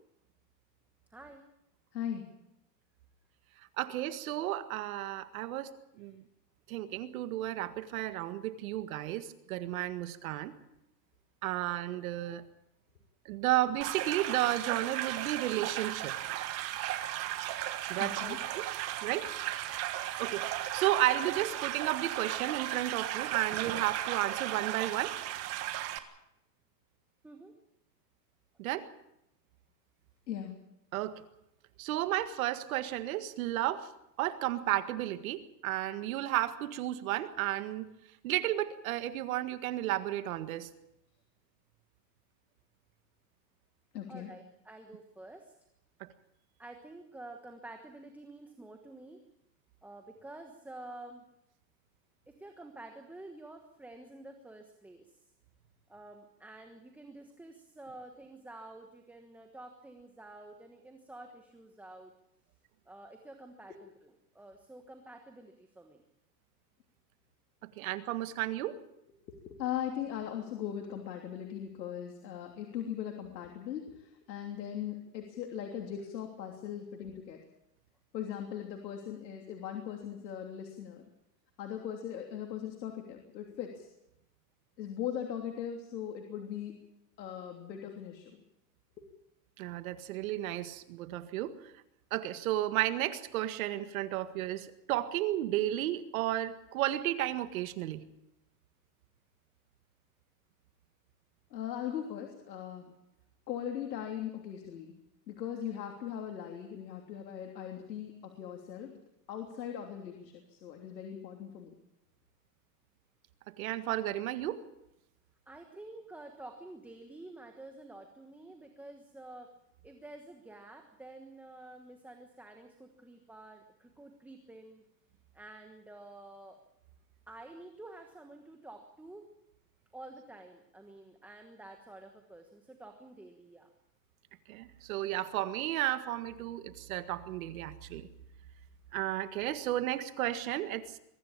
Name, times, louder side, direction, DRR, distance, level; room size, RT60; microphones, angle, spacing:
voice 1, 1.1-1.5 18.2-18.6 27.2-27.5 44.1-45.5 46.6-49.2 49.8-51.2 52.3-55.1 55.9-62.1 62.8-66.0 115.5-119.5 119.8-124.8 125.3-126.6 127.3-129.3 129.9-133.7, right 2 dB, 5° right, 4 dB, 1.3 m, -50 dB
voice 2, 1.9-2.3 18.0-18.4 30.3-30.6 43.9-44.3 69.4-77.4 78.1-81.0 81.6-83.9 84.8-86.7 87.2-88.4 101.5-102.8 103.5-104.9 105.3-109.0 109.3-111.7, left 9 dB, 85° left, 3 dB, 3.2 m, -39 dB
voice 3, 3.8-5.7 6.0-6.2 6.7-10.6 11.4-12.5 13.3-16.2 17.9-18.2 18.5-18.6 19.0-19.3 20.2-25.1 28.6-28.9 30.9-31.1 31.8-33.9 34.2-37.9 38.2-40.7 46.0-46.1 67.8-68.8 89.6-91.5 92.1-98.0 113.6-114.6 134.5-138.1 138.9-140.8, right 14 dB, 55° right, 11 dB, 1.9 m, -33 dB
sound 1, 13.8-26.0, right 13 dB, 30° right, 1.6 m, -36 dB
23.0 x 14.5 x 8.8 m, 0.83 s
supercardioid pair, 150°, 50 cm